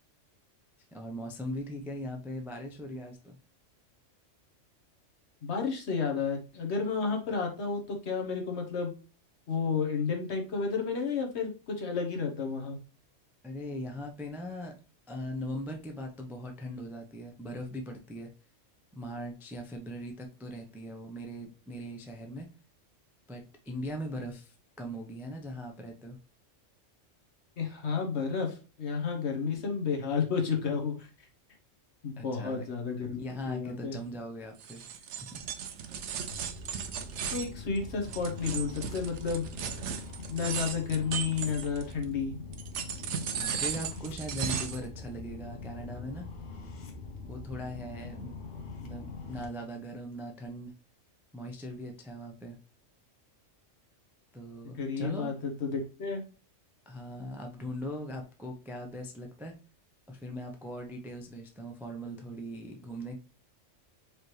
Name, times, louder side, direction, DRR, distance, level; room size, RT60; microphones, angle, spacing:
voice 1, 0.9-3.4 13.4-14.7 15.1-18.3 18.9-22.5 23.3-26.2 32.2-32.6 33.2-35.4 43.3-46.2 47.3-48.3 48.8-50.7 51.3-52.6 54.3-55.3 56.9-59.5 60.1-63.2, equal, 5° right, 3 dB, 0.3 m, -40 dB
voice 2, 5.4-8.9 9.5-12.8 27.6-31.1 32.0-33.2 33.5-33.9 37.3-39.4 40.3-42.4 54.8-56.2, left 5 dB, 65° left, 2 dB, 1.3 m, -31 dB
sound 1, 34.6-42.0 42.5-44.9, right 8 dB, 70° right, 0.9 m, -36 dB
sound 2, 36.3-49.5, left 3 dB, 80° left, 1.4 m, -43 dB
4.9 x 3.2 x 3.1 m, 0.36 s
omnidirectional pair, 1.3 m